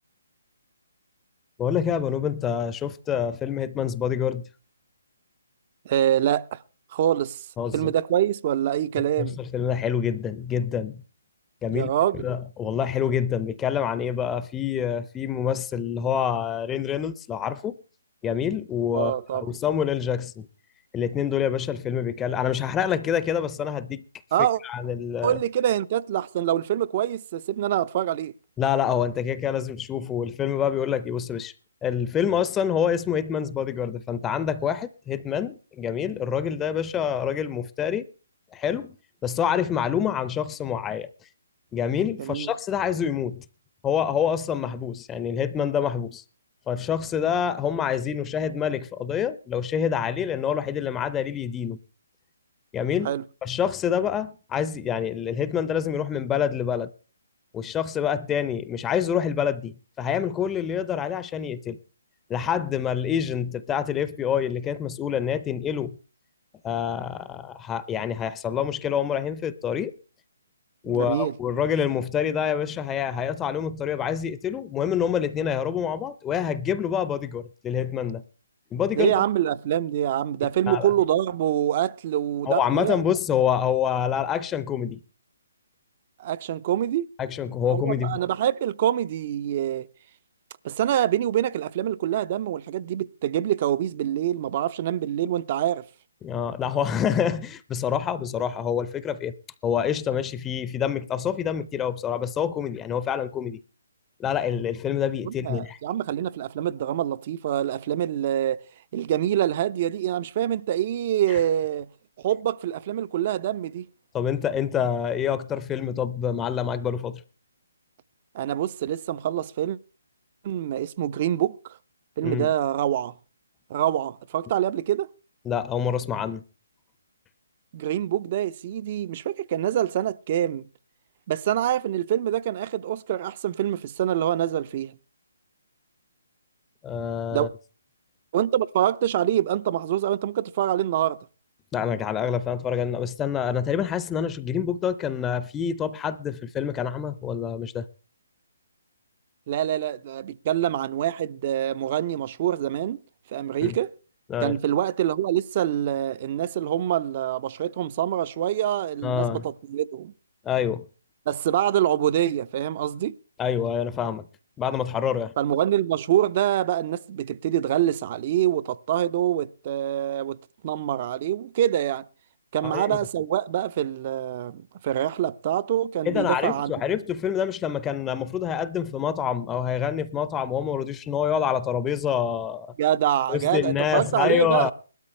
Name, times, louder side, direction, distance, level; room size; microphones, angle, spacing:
voice 1, 1.6-4.4 7.6-7.9 9.2-11.0 11.6-11.9 12.2-17.8 18.2-20.5 20.9-24.0 24.6-25.4 28.6-31.5 31.8-38.1 38.5-39.0 39.2-41.1 41.7-43.4 43.8-46.2 46.7-51.8 52.7-53.1 53.4-56.9 57.5-61.8 62.3-66.0 66.6-69.9 70.8-78.2 78.7-79.2 80.7-80.9 82.4-85.0 87.2-88.2 96.2-99.4 99.6-103.6 104.2-105.8 111.3-111.4 114.1-117.2 122.2-122.5 125.4-126.4 136.8-137.5 141.7-147.8 153.6-153.8 154.3-154.6 159.0-159.5 160.4-160.8 163.4-164.3 164.6-165.3 172.6-173.0 176.1-182.7 183.3-184.7, left 8 dB, 15° left, 0.6 m, -27 dB
voice 2, 5.9-6.6 6.9-7.5 7.7-9.4 11.7-12.2 18.9-19.5 24.3-24.6 25.2-28.3 42.2-42.5 53.0-53.2 70.9-71.3 79.0-83.0 86.2-87.1 87.7-89.9 90.6-95.8 105.2-108.6 108.9-111.9 112.2-113.9 118.3-119.8 120.4-121.6 122.2-123.1 123.7-125.1 127.7-130.6 131.3-134.9 137.3-137.5 138.3-141.3 149.5-153.0 153.3-153.9 154.4-160.1 161.3-163.1 165.4-170.4 170.6-172.1 172.5-176.7 182.8-184.7, right 11 dB, 40° right, 0.6 m, -25 dB
19.0 x 13.0 x 3.3 m
hypercardioid pair, 150°, 0 cm